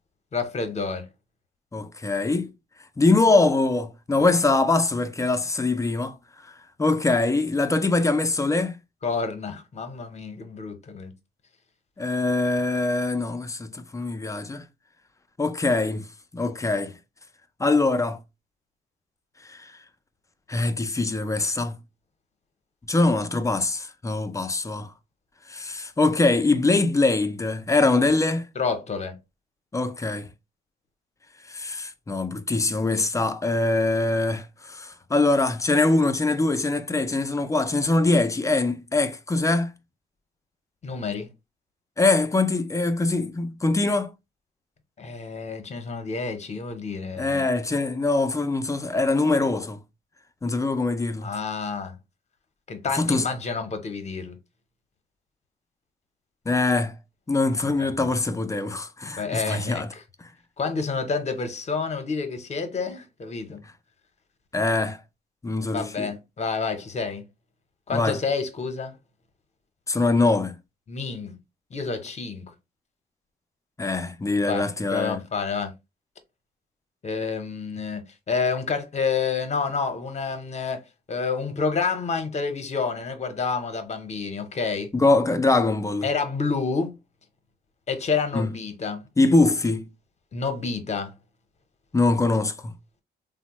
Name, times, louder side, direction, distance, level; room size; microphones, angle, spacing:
voice 1, 0.3-1.0 9.0-11.1 28.6-29.2 40.8-41.3 45.0-47.4 51.2-51.9 52.7-54.4 57.5-57.7 59.2-60.0 60.6-63.6 65.7-67.2 67.9-69.0 70.9-71.4 71.7-72.5 74.5-75.7 77.0-80.8 81.1-84.9 86.0-86.9 87.9-89.1 90.3-91.1, left 5 dB, 35° left, 0.7 m, -29 dB
voice 2, 1.7-2.5 3.0-6.2 6.8-8.7 12.0-14.7 15.4-16.1 16.3-16.9 17.6-18.2 19.5-19.7 20.5-21.8 22.9-24.9 25.5-28.5 29.7-30.3 31.5-39.7 42.0-44.1 47.2-49.8 50.4-51.3 52.9-53.3 56.5-56.9 57.3-59.9 64.5-65.0 65.4-66.1 67.9-68.2 69.9-70.5 73.8-75.2 84.9-86.1 88.3-88.5 89.2-89.9 91.9-92.7, left 3 dB, 15° left, 0.4 m, -23 dB
3.2 x 2.0 x 2.9 m
cardioid pair, 90°, 20 cm